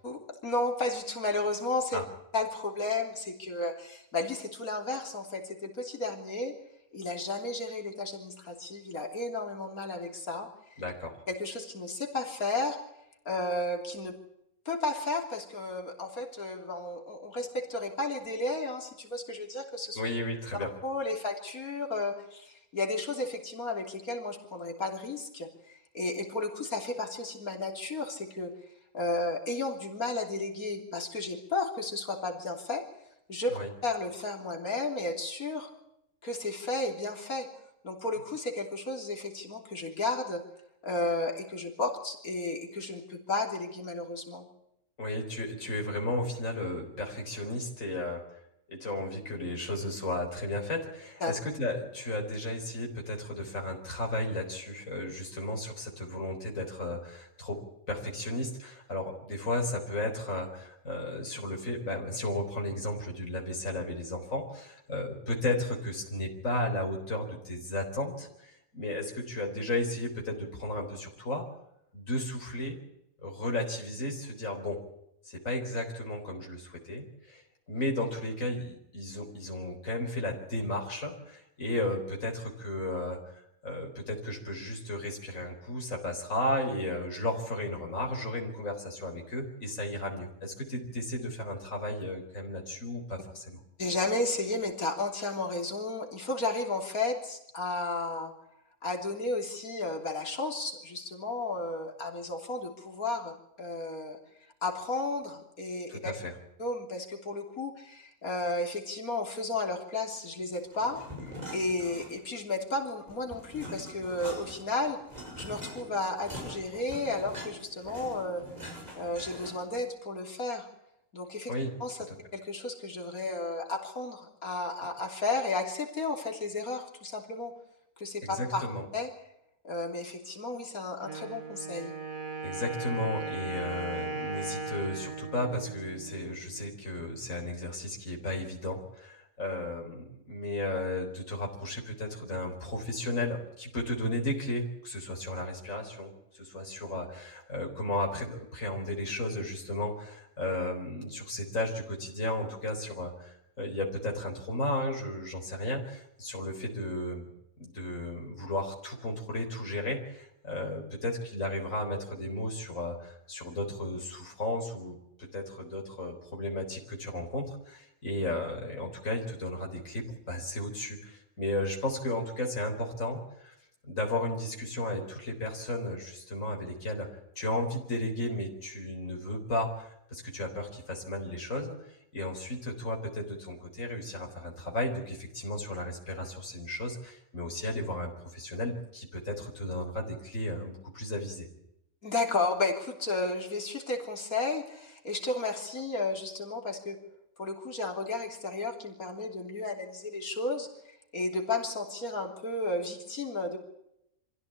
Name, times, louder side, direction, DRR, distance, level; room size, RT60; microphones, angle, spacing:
voice 1, 0.0-2.0 2.3-6.5 6.9-10.8 11.3-12.8 13.3-14.1 14.7-20.0 20.8-28.5 28.9-32.8 33.3-35.7 36.2-37.5 37.8-40.4 40.8-44.5 51.2-51.3 93.8-98.3 98.8-104.2 104.6-106.1 106.6-115.0 115.4-118.4 119.0-120.7 121.1-121.5 121.8-122.0 122.3-127.5 128.0-128.7 128.9-129.1 129.6-131.9 192.0-197.0 197.4-203.6, left 2 dB, 80° left, 2 dB, 3.7 m, -33 dB
voice 2, 10.8-11.2 19.9-20.7 33.5-33.7 45.0-48.4 48.7-57.6 57.9-71.5 71.9-72.8 73.2-74.8 75.2-77.4 77.7-93.6 105.9-106.3 121.5-121.8 128.2-128.8 132.4-157.3 157.6-173.6 173.9-177.1 177.4-181.7 182.1-191.5, left 1 dB, 65° left, 1 dB, 4.5 m, -34 dB
sound 1, 110.7-112.4 112.8-119.8, equal, 30° right, 7.3 m, -44 dB
Wind instrument woodwind instrument, 131.0-136.7, right 4 dB, 70° right, 3.3 m, -38 dB
25.5 x 16.0 x 8.7 m, 0.80 s
omnidirectional pair, 1.5 m